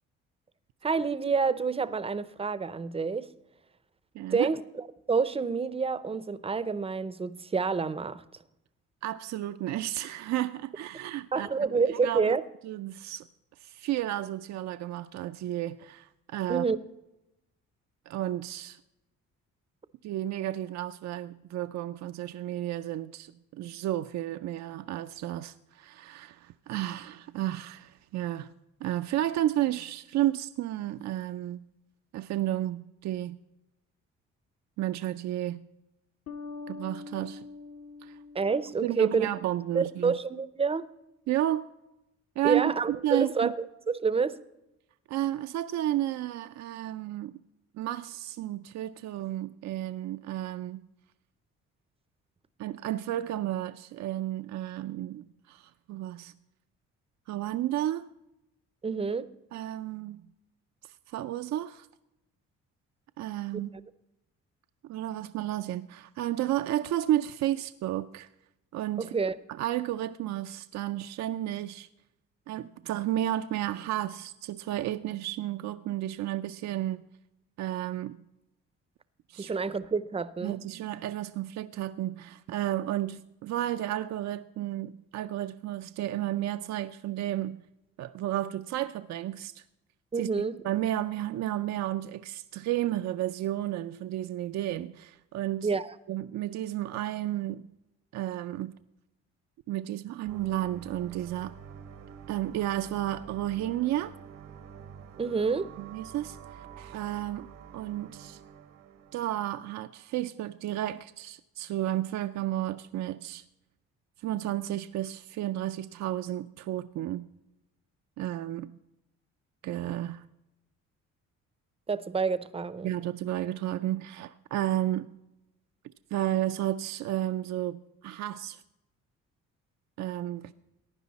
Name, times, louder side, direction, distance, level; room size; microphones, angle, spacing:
voice 1, 0.8-3.3 4.3-8.2 11.3-12.4 16.5-16.8 38.3-39.3 39.7-40.8 42.4-44.3 58.8-59.3 69.0-69.3 79.4-80.6 90.1-90.6 95.6-95.9 105.2-105.7 121.9-122.9, right 5 dB, 20° right, 0.6 m, -28 dB
voice 2, 4.1-4.5 9.0-11.5 11.9-12.4 12.6-13.3 13.6-16.7 18.1-18.8 20.0-31.7 32.1-33.4 34.8-35.7 36.7-37.4 38.0-38.2 38.8-40.2 41.3-41.7 42.4-43.5 45.1-47.4 47.7-50.8 52.6-56.3 57.3-58.1 59.5-60.2 60.8-61.9 63.2-63.7 64.8-68.3 68.7-69.1 69.5-71.9 72.5-77.0 77.6-78.2 79.3-79.6 80.4-87.6 88.0-89.6 90.2-90.3 90.6-95.7 96.1-97.7 98.1-98.7 99.7-101.6 102.3-104.1 105.8-108.4 109.1-113.4 114.2-117.3 118.2-118.8 119.6-120.2 122.8-125.1 126.1-128.6 130.0-130.5, right 13 dB, 65° right, 0.5 m, -32 dB
sound 1, 36.3-39.6, left 4 dB, 55° left, 1.1 m, -44 dB
sound 2, 100.2-109.2, right 7 dB, 85° right, 1.2 m, -48 dB
15.0 x 10.0 x 4.1 m
cardioid pair, 90°, 30 cm